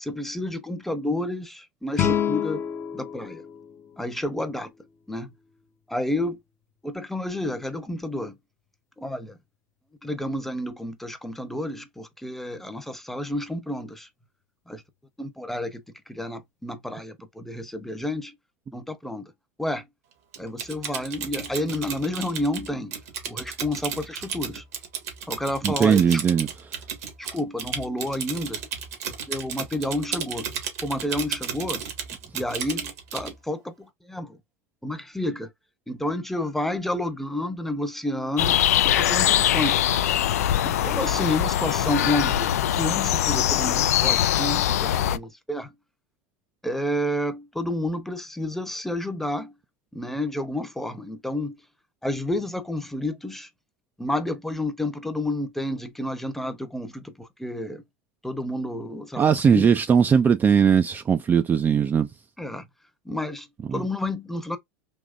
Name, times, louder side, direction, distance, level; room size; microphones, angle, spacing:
voice 1, 0.0-2.6 2.9-3.4 4.0-4.7 5.1-5.3 5.9-6.4 6.8-8.4 9.0-9.4 10.0-14.1 14.7-14.8 15.2-18.4 18.7-19.3 19.6-19.9 20.4-23.0 23.3-24.6 25.3-26.2 27.2-28.6 29.3-30.5 30.8-31.8 32.3-34.4 34.8-35.5 35.9-39.9 40.6-45.7 46.6-49.5 49.9-51.6 52.0-53.5 54.0-57.8 58.2-59.7 62.4-62.7 63.0-64.6, left 1 dB, 5° left, 0.8 m, -30 dB
sound 1, 1.9-5.0, left 8 dB, 35° left, 0.7 m, -29 dB
Typing, 20.3-33.3, right 7 dB, 80° right, 1.5 m, -33 dB
voice 2, 25.6-26.7 59.2-62.1 63.7-63.8, right 7 dB, 25° right, 0.3 m, -19 dB
sound 2, 38.4-45.2, left 11 dB, 85° left, 0.4 m, -22 dB
3.6 x 2.9 x 2.5 m
hypercardioid pair, 105°, 8 cm